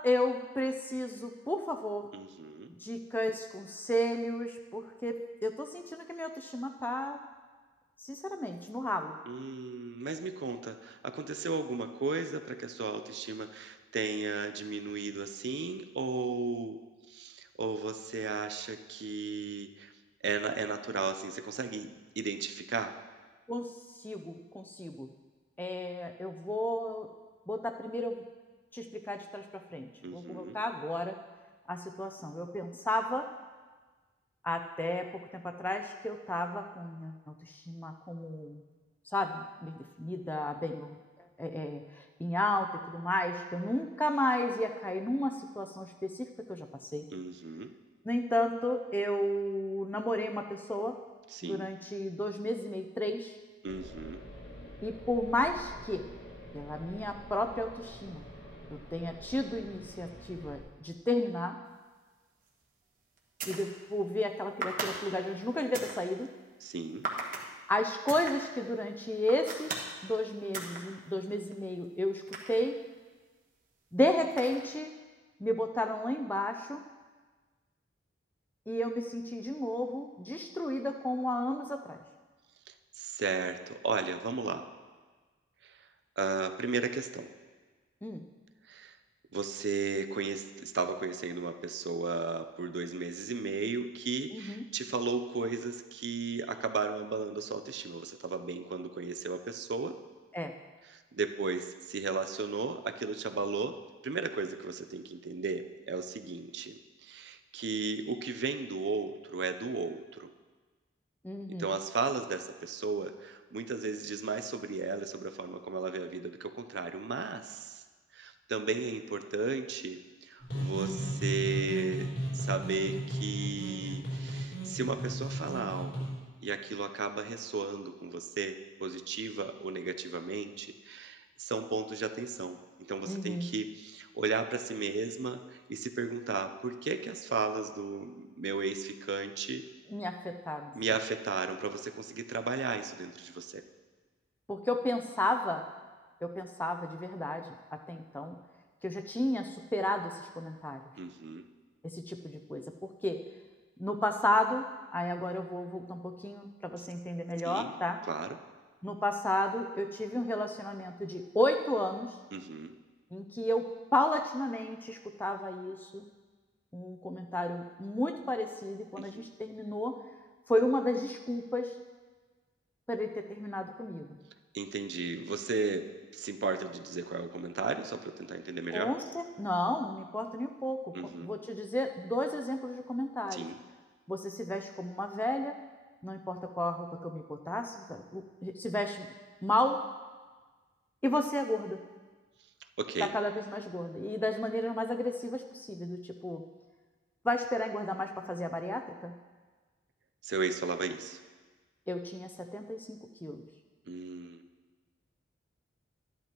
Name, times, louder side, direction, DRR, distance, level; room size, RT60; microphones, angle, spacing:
voice 1, 0.0-2.1 2.8-7.2 8.0-9.1 23.5-23.7 24.0-25.1 25.6-27.1 27.5-28.2 28.7-31.2 31.7-33.3 34.4-38.6 39.1-41.0 41.4-47.0 48.0-51.0 51.4-53.3 54.8-56.0 56.5-58.2 58.9-61.6 63.5-66.3 67.7-72.8 73.9-74.9 75.4-76.8 78.7-82.0 88.0-88.2 94.3-94.6 100.3-100.5 111.2-111.7 133.1-133.5 139.9-140.7 144.5-145.7 146.2-147.5 147.9-148.3 148.8-150.8 151.8-153.2 153.8-158.0 158.8-162.2 163.1-166.0 166.7-170.0 170.5-171.7 172.9-174.2 178.7-183.5 184.1-185.6 186.0-189.1 189.4-189.8 191.0-191.8 193.0-196.4 197.2-199.1 201.9-203.5, left 1 dB, 10° left, 5 dB, 0.5 m, -33 dB
voice 2, 2.1-2.7 9.3-16.8 17.1-19.9 20.2-21.9 22.2-22.9 30.0-30.6 47.1-47.7 51.3-51.7 53.6-54.2 66.6-67.1 83.0-84.6 85.6-85.8 86.2-87.3 88.7-88.9 89.3-100.0 101.1-103.8 104.0-110.3 111.6-117.8 118.1-126.1 126.4-139.6 140.7-143.6 151.0-151.5 157.4-157.7 158.1-158.3 162.3-162.7 169.0-169.3 174.5-175.9 176.1-178.9 180.9-181.3 183.3-183.6 192.8-193.1 200.2-201.2 203.9-204.4, right 4 dB, 65° right, 9 dB, 0.6 m, -35 dB
sound 1, 53.7-60.6, equal, 60° left, 1.9 m, -48 dB
sound 2, 62.5-62.6 63.2-63.7 64.6-66.0 67.0-67.5 68.1-68.3 69.2-69.9 70.5-70.8 71.2-73.0 74.3-74.8, right 3 dB, 45° right, 1.3 m, -37 dB
sound 3, 120.4-126.1, right 1 dB, 80° left, 3.5 m, -35 dB
13.5 x 11.0 x 3.0 m, 1.3 s
head